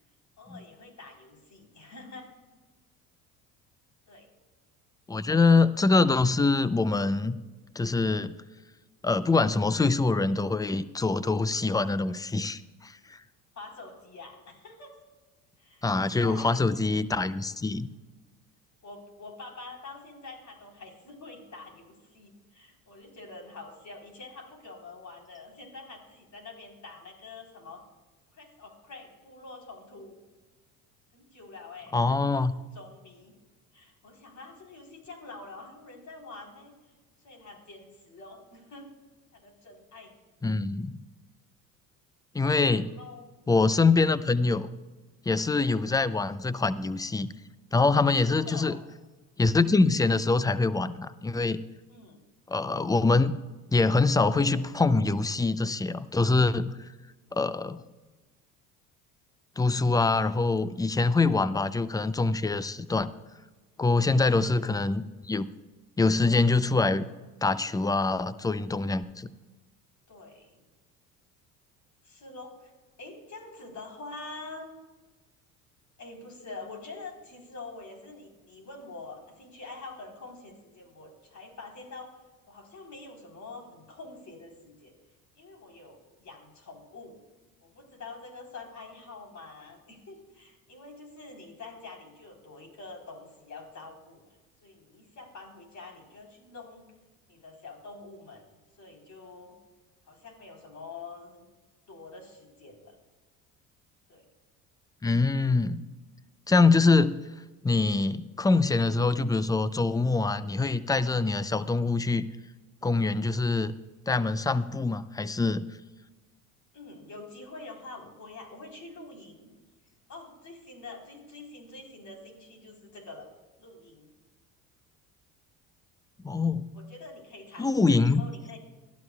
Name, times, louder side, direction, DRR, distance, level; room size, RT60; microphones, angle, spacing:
voice 1, 0.4-2.3 4.1-4.3 13.5-14.9 15.6-16.5 18.8-27.9 28.3-30.2 31.1-33.3 33.7-36.9 37.2-38.9 39.3-40.2 43.0-43.4 48.3-48.8 51.9-52.2 64.1-64.8 70.1-70.6 72.0-72.7 73.0-74.7 76.0-82.1 82.5-84.9 85.4-87.1 87.6-94.2 94.6-96.9 97.3-99.6 100.1-101.5 101.9-103.0 104.1-104.2 116.7-119.5 120.1-123.3 123.6-124.1 126.7-128.6, left 3 dB, 40° left, 2 dB, 4.0 m, -46 dB
voice 2, 5.1-7.4 7.8-8.4 9.0-13.2 15.8-17.9 31.9-32.5 40.4-41.0 42.3-42.9 43.5-44.7 45.3-47.3 47.7-48.8 49.4-51.6 52.5-53.3 53.7-56.7 57.3-57.8 59.6-63.1 63.8-65.5 66.0-67.0 67.4-69.3 105.0-105.8 106.5-107.2 107.6-112.3 112.8-113.7 114.1-115.7 126.2-126.6 127.6-128.2, left 3 dB, 10° left, 16 dB, 0.5 m, -24 dB
23.0 x 13.5 x 2.3 m, 1.2 s
hypercardioid pair, 65°, 43 cm